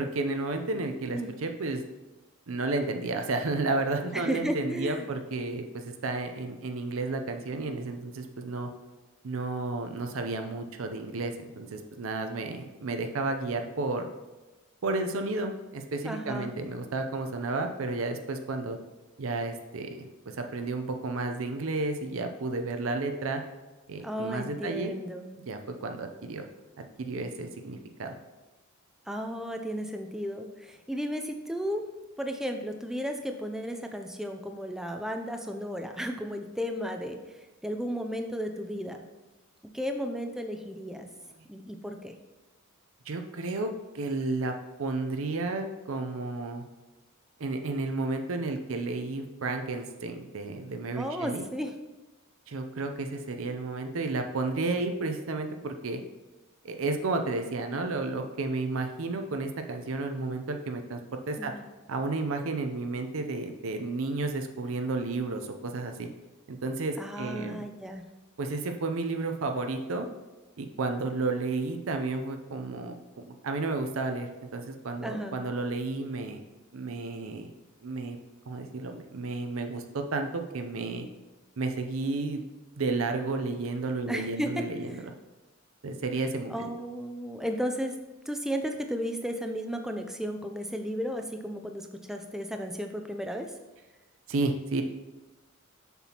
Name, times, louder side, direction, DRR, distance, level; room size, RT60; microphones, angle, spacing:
voice 1, 0.0-1.8 2.5-8.7 9.2-14.1 14.8-18.8 19.2-23.4 23.9-24.9 25.5-26.5 27.0-28.1 43.1-43.7 43.9-44.5 44.8-46.6 47.4-51.5 52.5-56.0 56.6-61.5 61.9-66.1 66.5-67.6 68.4-70.1 70.6-73.0 73.2-76.4 76.7-77.5 77.8-78.2 78.5-81.1 81.6-82.4 82.8-85.1 85.8-86.7 94.3-94.8, right 3 dB, 70° right, 6 dB, 0.6 m, -32 dB
voice 2, 4.1-5.1 16.0-16.5 24.0-25.3 29.1-31.9 32.2-39.0 39.7-41.1 41.5-42.1 50.9-51.7 61.4-61.7 67.0-68.0 75.0-75.4 84.1-85.0 86.5-88.0 88.3-93.5, equal, ahead, 5 dB, 0.4 m, -34 dB
6.9 x 5.9 x 2.9 m, 1.1 s
head